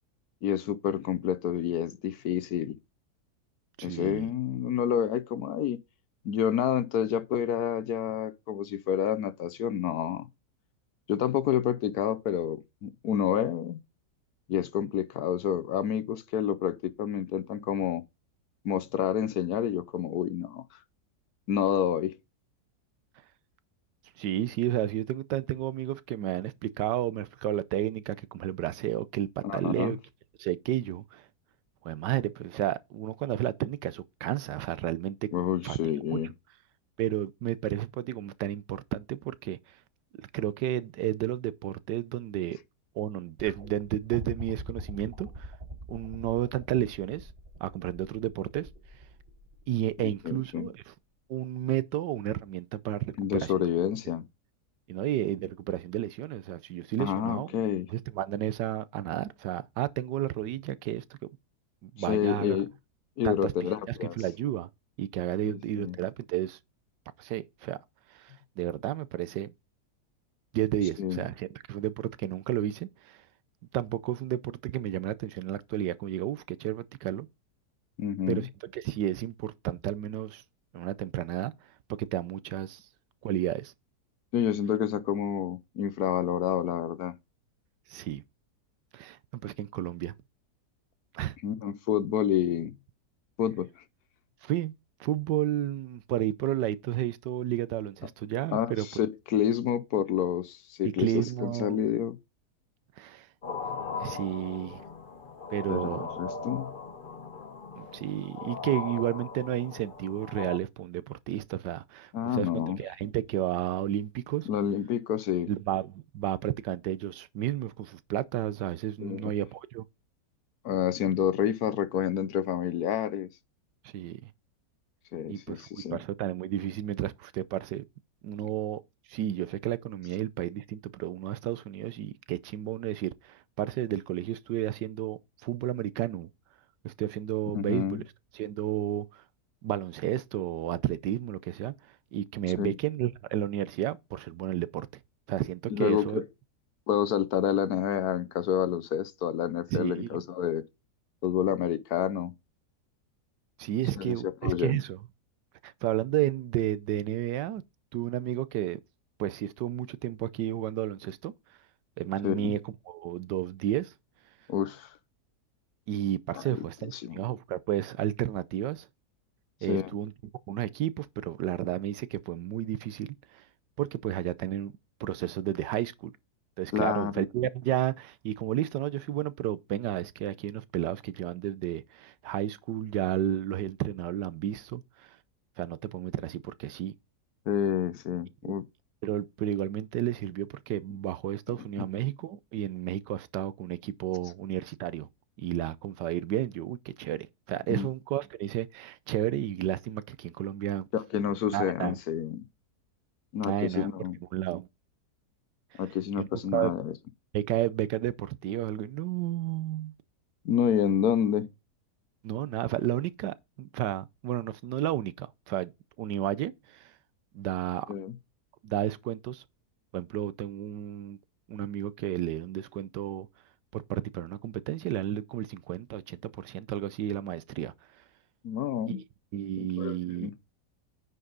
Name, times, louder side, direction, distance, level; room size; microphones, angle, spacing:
voice 1, 0.4-2.8 3.8-5.8 6.2-10.3 11.1-13.8 14.5-18.0 18.6-20.6 21.5-22.1 29.4-29.9 35.3-36.3 50.2-50.7 53.2-54.2 57.0-57.9 62.1-62.7 63.2-64.2 65.8-65.9 71.0-71.2 78.0-78.4 84.3-87.1 91.4-92.7 93.4-93.7 98.5-102.2 105.7-106.7 112.1-112.8 114.5-115.5 119.0-119.2 120.6-123.3 125.1-126.0 137.5-138.0 142.6-142.7 145.7-146.2 146.9-150.6 151.2-152.3 154.0-154.8 162.2-162.5 164.5-164.9 166.3-166.4 166.9-167.2 169.7-169.9 176.7-177.1 187.5-188.6 197.7-197.9 200.9-202.5 203.3-204.2 205.8-206.9 210.4-211.5 217.9-218.1 228.4-229.0 229.6-230.3, left 9 dB, 70° left, 1.2 m, -29 dB
voice 2, 3.8-4.3 24.2-30.0 30.4-31.2 31.8-35.2 35.6-35.8 36.1-36.2 37.0-39.6 40.2-42.6 43.0-45.5 45.9-47.3 47.6-48.7 49.7-50.9 51.3-53.7 54.9-57.5 57.9-61.0 61.8-62.6 63.2-64.7 65.0-66.6 67.2-67.8 68.1-68.3 68.6-69.5 70.5-73.2 73.7-77.3 78.3-80.4 80.7-81.5 82.0-82.8 83.2-83.7 87.9-88.2 88.9-90.1 91.1-91.4 94.4-94.7 95.0-98.9 100.8-101.8 103.0-103.3 104.0-104.8 105.5-106.0 107.8-114.5 115.5-119.8 123.9-124.2 125.3-127.8 128.2-128.8 129.1-136.3 136.8-138.0 138.3-139.2 139.6-141.7 142.1-144.9 145.3-146.2 149.7-150.2 153.6-155.0 155.6-157.6 157.9-158.8 159.2-161.3 162.0-163.9 165.9-168.9 169.6-170.1 170.5-173.4 173.8-174.7 175.0-176.1 176.6-184.8 185.6-186.9 188.4-188.5 189.0-195.1 195.4-200.9 201.5-202.0 203.4-203.9 204.3-204.7 205.7-205.8 206.2-206.7 207.3-209.9 212.2-215.7 216.0-216.9 217.3-217.9 218.6-219.4 219.9-221.2 221.5-223.3 223.7-227.7 228.9-229.0 229.3-230.3, right 13 dB, 90° right, 1.3 m, -32 dB
sound 1, 43.4-50.6 51.7-51.8, equal, 30° right, 3.3 m, -43 dB
sound 2, 103.4-110.6, left 5 dB, 35° left, 1.1 m, -38 dB
9.5 x 5.5 x 4.0 m
omnidirectional pair, 1.8 m